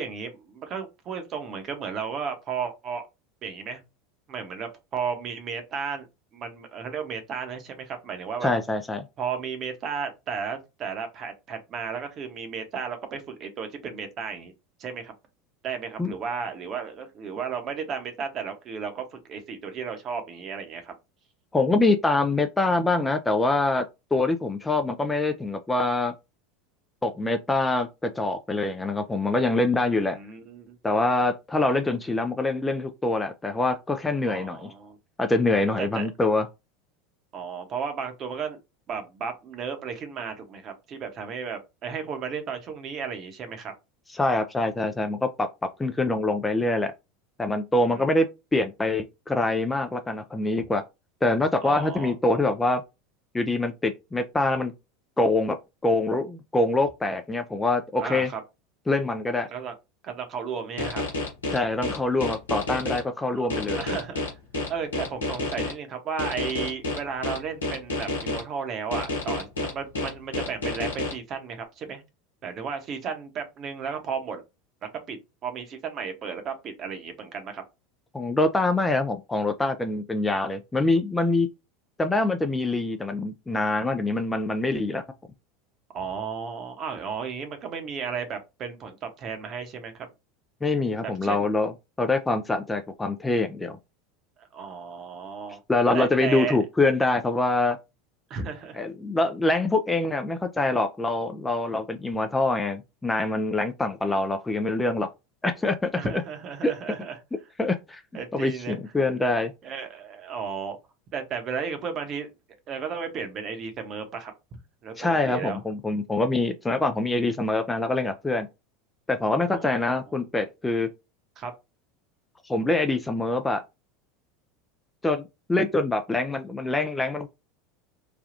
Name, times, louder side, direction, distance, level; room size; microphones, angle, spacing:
voice 1, 0.0-3.0 3.4-3.8 4.3-6.1 6.3-8.5 9.2-14.5 14.8-15.1 15.6-20.9 29.9-30.8 34.3-35.0 35.8-36.1 37.3-38.6 38.9-43.7 47.8-48.1 51.6-52.1 58.0-58.4 59.5-59.7 60.0-61.0 63.3-64.2 64.7-69.5 69.7-72.0 72.4-74.4 75.1-77.6 85.9-90.1 91.0-91.5 94.5-95.6 95.9-96.6 98.3-98.8 106.0-107.2 108.1-108.8 109.1-109.3 109.6-110.8 111.1-112.3 112.7-114.3 114.8-115.6 119.5-120.0 121.4-121.5, right 6 dB, 40° right, 0.9 m, -34 dB
voice 2, 8.4-9.1 16.0-16.1 21.5-23.8 24.1-26.1 27.0-30.2 30.8-34.7 35.2-36.4 44.1-45.5 45.8-46.9 47.4-50.8 51.2-52.8 53.3-54.7 55.2-55.6 55.8-58.3 58.9-59.5 61.5-63.8 78.1-81.5 82.0-85.0 90.6-91.7 92.0-93.8 95.7-97.8 98.8-105.1 105.4-106.2 106.6-106.7 107.6-108.0 108.3-109.5 115.0-118.5 119.1-120.9 122.4-123.6 125.0-127.3, left 2 dB, 10° left, 0.4 m, -25 dB
sound 1, 60.8-63.0 63.5-65.7 66.2-68.4 68.9-71.1, left 2 dB, 80° left, 1.1 m, -29 dB
3.3 x 2.3 x 2.5 m
figure-of-eight pair, 80°, 0 cm